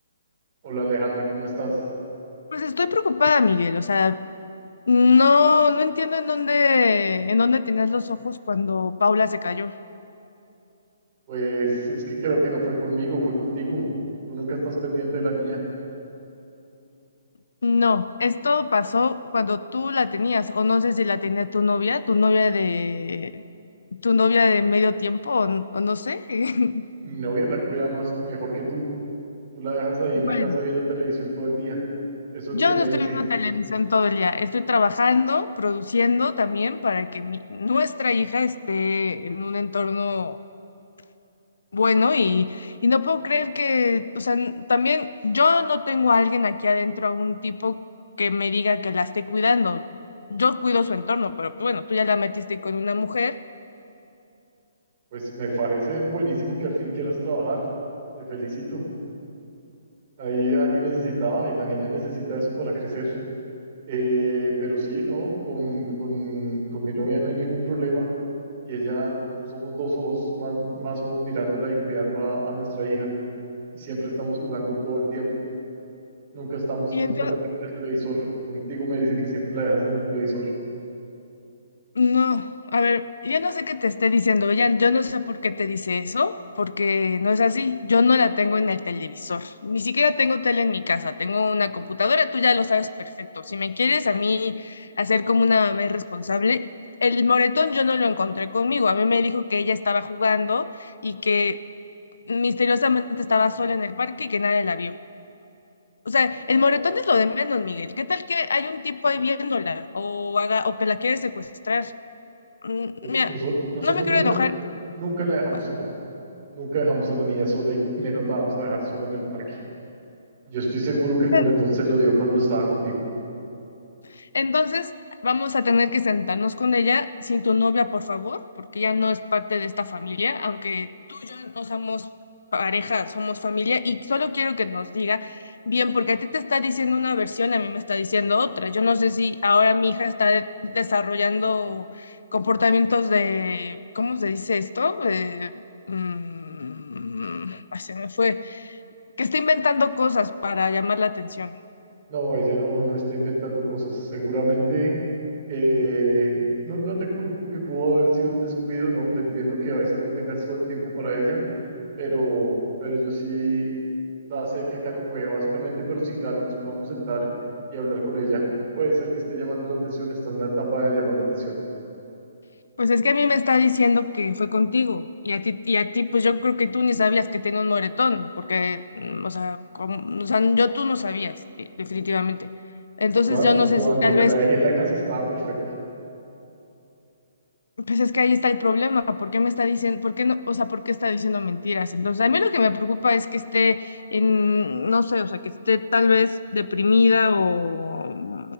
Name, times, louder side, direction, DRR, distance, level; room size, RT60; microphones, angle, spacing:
voice 1, 0.6-1.7 11.3-13.9 14.3-15.6 27.0-28.9 29.5-31.8 32.3-33.2 55.1-57.6 58.2-58.8 60.2-63.1 63.9-68.1 68.7-69.2 69.5-73.1 73.7-75.3 76.3-80.5 106.5-106.7 113.0-114.2 114.9-115.9 116.5-119.6 120.5-123.0 152.1-154.9 155.5-161.4 162.0-163.7 164.3-167.3 167.7-168.5 168.7-171.6 183.3-183.5 183.8-185.6, right 1 dB, 25° right, -6 dB, 5.6 m, -25 dB
voice 2, 2.5-4.3 4.9-9.7 17.6-23.4 23.9-26.9 30.2-30.6 32.5-40.4 41.7-47.8 48.2-50.0 50.3-53.4 76.9-77.3 82.0-96.7 97.0-101.6 102.3-105.0 106.1-111.9 112.6-113.4 113.8-114.6 121.3-121.4 124.2-124.9 125.2-132.1 132.5-145.5 145.9-148.8 149.2-151.5 172.8-182.5 183.0-184.3 187.8-198.5, left 4 dB, 80° left, 14 dB, 0.7 m, -22 dB
27.5 x 17.0 x 5.8 m, 2.8 s
hypercardioid pair, 180°, 0 cm